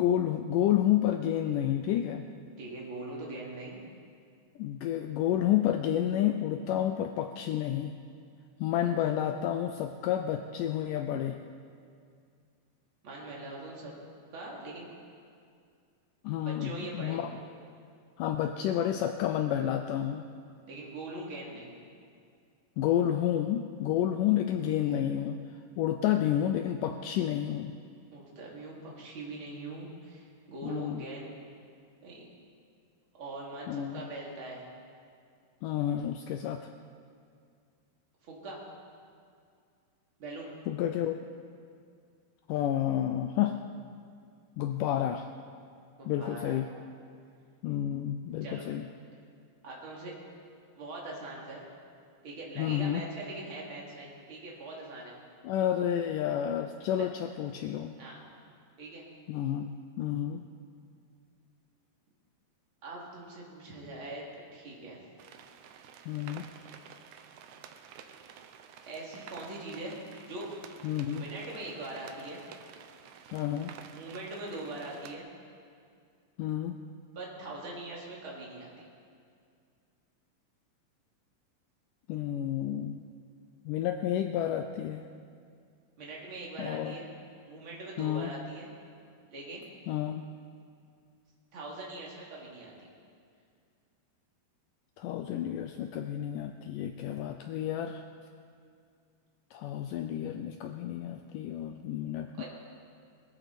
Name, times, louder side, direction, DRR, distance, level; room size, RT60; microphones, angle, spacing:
voice 1, 0.0-2.3 4.6-7.9 8.6-11.4 16.2-17.3 18.2-20.2 22.8-25.4 25.8-27.7 30.6-31.0 33.7-34.0 35.6-36.7 40.7-41.1 42.5-43.6 44.6-45.3 46.1-46.7 47.6-48.9 52.6-53.0 55.4-58.0 59.3-59.7 60.0-60.4 66.1-66.5 70.8-71.3 73.3-73.7 76.4-76.8 82.1-83.0 83.7-85.0 86.6-86.9 88.0-88.3 89.9-90.2 95.0-98.0 99.5-102.4, left 11 dB, 80° left, 6 dB, 1.9 m, -30 dB
voice 2, 2.6-3.8 13.0-13.9 14.3-14.9 16.4-17.2 20.7-21.8 28.1-31.3 32.0-32.3 33.1-34.6 38.2-38.6 40.2-40.5 46.0-46.6 48.4-48.7 49.6-50.1 50.8-51.7 52.2-55.2 56.9-57.0 58.0-58.2 58.8-59.1 62.8-64.2 64.5-65.0 68.9-70.5 71.1-72.4 73.9-75.3 77.1-78.7 86.0-87.1 87.5-88.7 89.3-89.7 91.5-92.7 102.4-102.5, right 2 dB, 35° right, -4 dB, 3.2 m, -42 dB
sound 1, 65.2-75.2, right 7 dB, 75° right, 1.8 m, -51 dB
20.5 x 14.5 x 4.2 m, 2.3 s
omnidirectional pair, 4.2 m